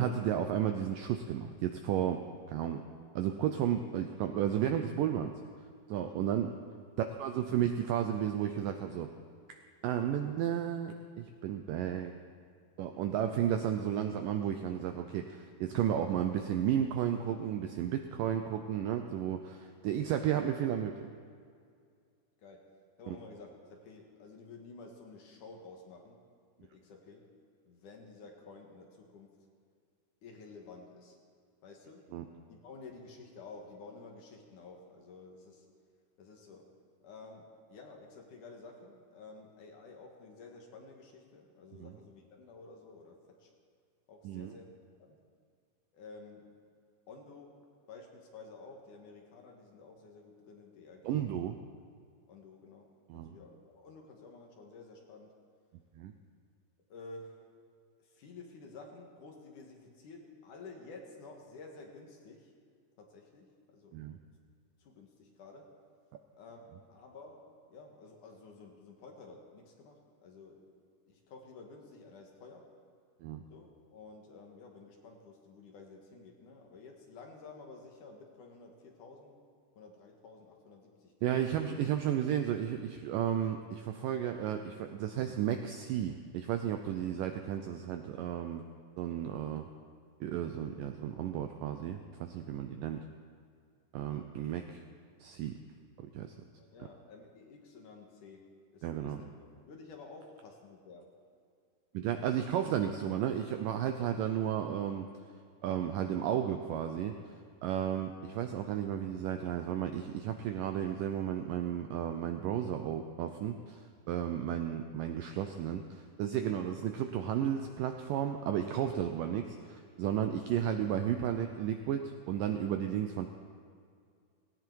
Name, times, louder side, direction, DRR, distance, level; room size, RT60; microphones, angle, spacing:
voice 1, 0.0-2.2 2.5-2.8 3.2-5.4 5.9-6.5 7.0-9.1 9.5-9.6 9.8-12.1 12.8-21.0 23.1-23.2 32.1-32.2 41.8-41.9 44.2-44.5 51.1-51.5 53.1-53.4 56.0-56.1 63.9-64.2 73.2-73.4 81.2-88.7 89.0-89.7 90.2-93.0 93.9-94.8 95.2-95.6 96.0-96.4 98.8-99.2 101.9-105.1 105.6-107.2 107.6-113.8 114.1-123.3, right 10 dB, 80° right, 6 dB, 1.9 m, -33 dB
voice 2, 5.9-6.4 12.9-13.1 22.4-26.2 26.6-27.3 27.6-29.5 30.2-31.2 31.6-32.1 32.5-35.7 36.2-36.7 37.0-43.5 44.1-44.7 45.0-45.2 45.9-46.5 47.1-51.5 52.3-55.3 56.9-57.5 58.0-62.5 63.0-64.0 64.8-65.7 66.3-70.7 71.1-72.7 73.5-79.4 79.8-81.5 89.1-89.4 96.6-101.1 107.9-108.1, left 3 dB, 60° left, 1 dB, 2.7 m, -52 dB
17.5 x 17.5 x 4.7 m, 2.2 s
omnidirectional pair, 4.6 m